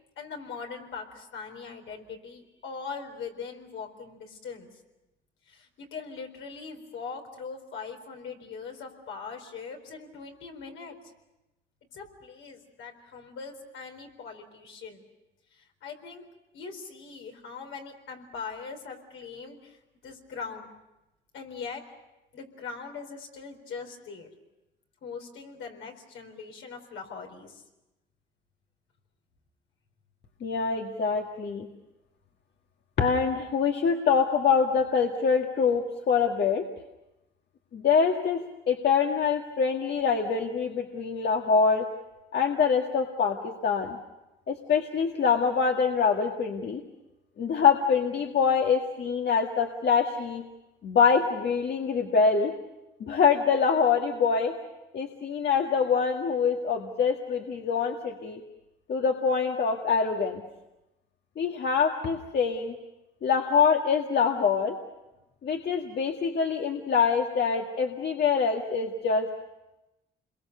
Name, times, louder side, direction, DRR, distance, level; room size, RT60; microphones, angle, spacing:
voice 1, 0.2-4.7 5.5-10.9 11.9-15.0 15.5-16.2 16.5-20.7 21.3-21.8 22.3-24.3 25.0-27.6, left 5 dB, 75° left, 3 dB, 4.3 m, -41 dB
voice 2, 30.4-31.7 33.0-36.6 37.7-41.8 42.3-44.0 44.5-46.8 47.4-50.4 50.8-52.5 53.0-54.6 54.9-58.4 58.9-60.4 61.4-62.7 63.2-64.8 65.4-69.3, left 6 dB, 60° left, 2 dB, 1.9 m, -25 dB
28.5 x 22.5 x 6.8 m, 0.97 s
cardioid pair, 90°, 20 cm